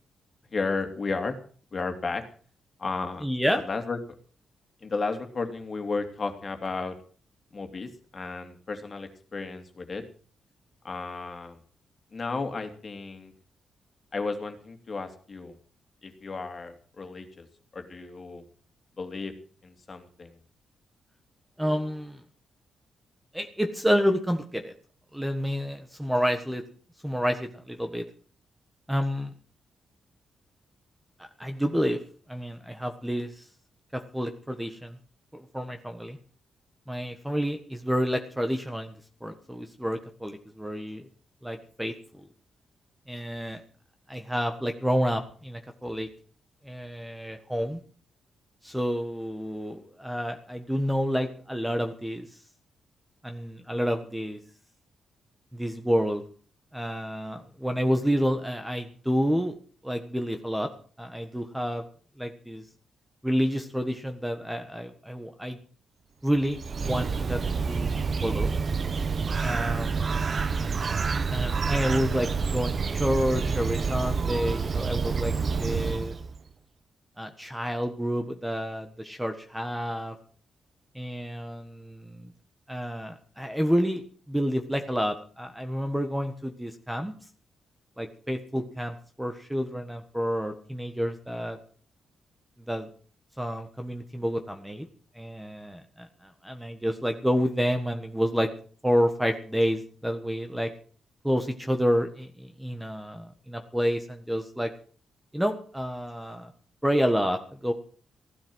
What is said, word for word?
Here we are. We are back. Uh, in the Yeah. last rec- in the last recording, we were talking about movies and personal experience with it. Uh, Now I think I was wanting to ask you if you are religious or do you believe in something. Um, i- it's a little bit complicated. Let me summarize it. Summarize it a little bit. Um, I I do believe. I mean, I have this Catholic tradition for, for my family. My family is very like traditional in this sport, so it's very Catholic. It's very like faithful, and I have like grown up in a Catholic uh, home. So uh, I do know like a lot of this and a lot of this this world. Uh, when I was little, uh, I do like believe a lot. Uh, I do have like this religious tradition that I I, I, w- I really want that to to follow. Um, and I was like going to church every Sunday. You know, I was like this uh, child group that the church have, and uh, I I really believe like a lot. I I remember going to these camps, like faithful camps for children and for teenagers that that some community in Bogota made, and and I just like go with them, and it was like four or five days that we like close each other in, in a in a place and just like you know uh, pray a lot, go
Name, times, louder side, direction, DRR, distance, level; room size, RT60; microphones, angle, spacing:
voice 1, 0.5-1.4 1.7-2.3 2.8-4.0 4.8-7.0 7.5-10.0 10.8-11.6 12.1-13.3 14.1-15.6 16.0-17.5 17.7-18.4 19.0-19.3 19.6-20.4, left 4 dB, 35° left, 6 dB, 2.7 m, -33 dB
voice 2, 3.2-3.6 21.6-22.2 23.3-24.7 25.1-26.6 27.0-28.0 28.9-29.3 31.2-32.0 32.3-33.4 33.9-35.0 35.3-36.2 36.9-38.9 39.2-41.1 41.4-42.2 43.1-43.6 44.1-46.1 46.6-47.8 48.6-52.3 53.2-54.4 55.5-56.2 56.7-59.6 59.8-60.7 61.0-61.8 62.2-62.6 63.2-65.6 66.2-67.4 67.6-67.9 68.2-68.5 69.4-70.7 71.3-76.1 77.2-80.1 80.9-82.3 82.7-87.1 88.0-91.6 92.7-92.9 93.4-94.9 95.1-98.5 98.8-100.7 101.2-104.7 105.3-106.5 106.8-107.7, equal, 5° right, 6 dB, 1.4 m, -29 dB
Bird, 66.3-76.4, right 5 dB, 40° right, 0.9 m, -28 dB
16.0 x 11.5 x 6.3 m, 0.43 s
cardioid pair, 120°, 0 cm